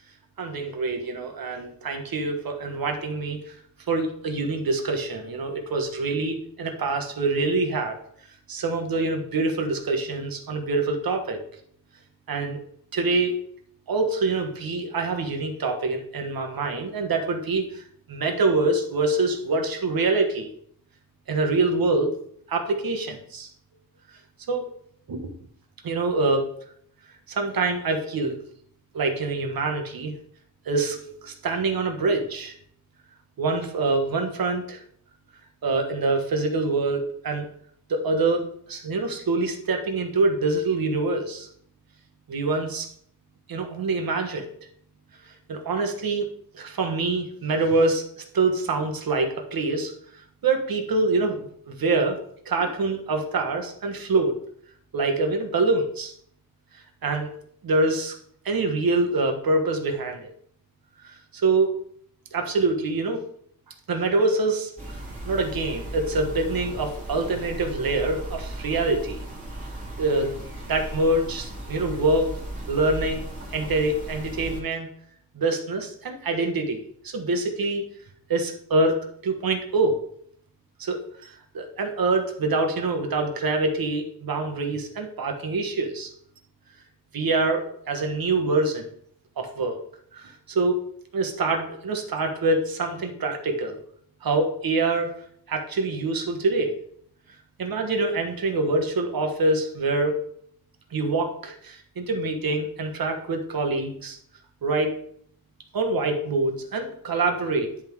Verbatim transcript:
I'm doing great, you know, and thank you for inviting me for a unique discussion. You know, it was really in the past we really had some of the you know beautiful discussions on a beautiful topic, and today also you know we I have a unique topic in, in my mind, and that would be metaverse versus virtual reality in a real world applications. So you know, uh, sometimes I feel like you know humanity is standing on a bridge. One uh, one front uh, in the physical world, and the other you know slowly stepping into a digital universe we once you know only imagined. And honestly, for me, metaverse still sounds like a place where people you know wear cartoon avatars and float like uh, you know, balloons, and there is any real uh, purpose behind it. So, absolutely, you know, the metaverse is not a game, it's a beginning of alternative layer of reality uh, that merge, you know, work, learning, enter- entertainment, business, and identity. So basically, it's Earth 2.0. So an Earth without, you know, without gravity, boundaries, and parking issues. V R as a new version of work. So you start you know start with something practical. How A R actually useful today. Imagine you entering a virtual office where you walk into meeting, interact with colleagues, write on whiteboards, and collaborate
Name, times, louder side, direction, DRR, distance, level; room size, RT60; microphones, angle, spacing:
voice 1, 0.4-3.5 3.9-8.0 8.5-11.4 12.3-12.6 12.9-13.4 13.9-17.8 18.1-20.5 21.3-22.1 22.5-23.5 24.5-24.7 25.1-25.3 25.8-26.5 27.3-28.4 28.9-30.1 30.7-32.5 33.4-34.8 35.6-37.4 37.9-41.5 42.3-42.9 43.5-44.5 45.5-46.3 46.5-48.1 48.3-49.9 50.4-52.2 52.4-54.4 54.9-56.1 57.0-57.3 57.6-58.1 58.4-60.3 61.3-61.7 62.3-63.2 63.9-64.7 65.2-69.2 70.0-70.3 70.7-72.3 72.7-73.2 73.5-74.9 75.3-76.8 77.0-77.8 78.3-79.0 79.2-80.0 80.8-86.1 87.1-88.8 89.4-89.8 90.1-90.8 91.1-93.8 94.2-95.1 95.5-96.7 97.6-100.2 100.9-104.2 104.6-105.0 105.7-107.7, right 3 dB, 70° right, 3 dB, 1.4 m, -25 dB
sound 1, 64.8-74.6, right 1 dB, 20° right, 2.1 m, -36 dB
10.5 x 3.7 x 4.6 m, 0.64 s
wide cardioid pair, 135°, 37 cm